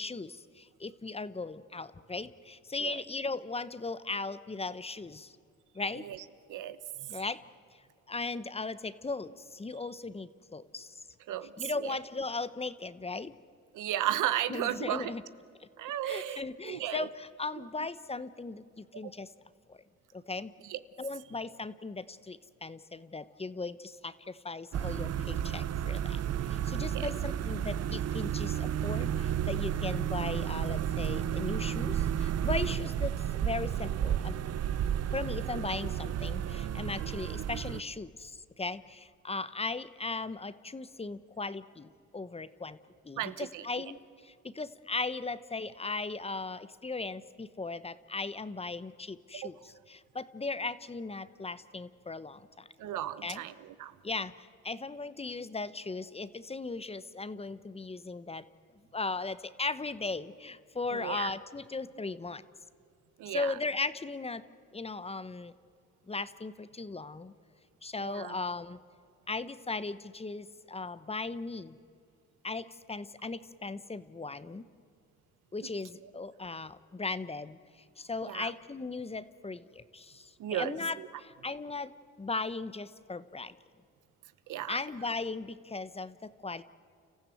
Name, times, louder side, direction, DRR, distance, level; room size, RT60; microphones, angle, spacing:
voice 1, 0.0-5.3 5.7-6.0 7.1-7.4 8.1-11.0 11.6-13.3 14.5-15.2 15.6-15.7 16.1-19.3 19.7-19.8 20.1-20.5 21.0-26.2 26.5-33.1 33.4-34.4 35.1-42.8 43.0-52.7 53.2-53.4 54.0-58.4 58.9-62.4 63.3-64.4 64.7-65.5 66.1-67.3 67.8-68.8 69.3-71.8 72.4-74.6 75.5-77.6 78.0-81.9 82.2-83.5 84.7-86.6, left 3 dB, 20° left, 15 dB, 0.9 m, -37 dB
voice 2, 6.5-7.2 11.3-11.5 11.8-12.0 13.7-15.1 15.8-17.1 19.0-19.1 20.6-20.8 26.7-27.1 43.2-43.7 49.3-49.5 52.8-53.9 60.9-61.3 63.2-63.6 68.0-68.4 78.2-78.5 80.4-80.7 84.5-84.8, right 12 dB, 85° right, 14 dB, 1.0 m, -35 dB
sound 1, 24.7-37.8, right 10 dB, 55° right, 0.8 m, -32 dB
30.0 x 15.0 x 9.2 m, 2.4 s
cardioid pair, 90°, 30 cm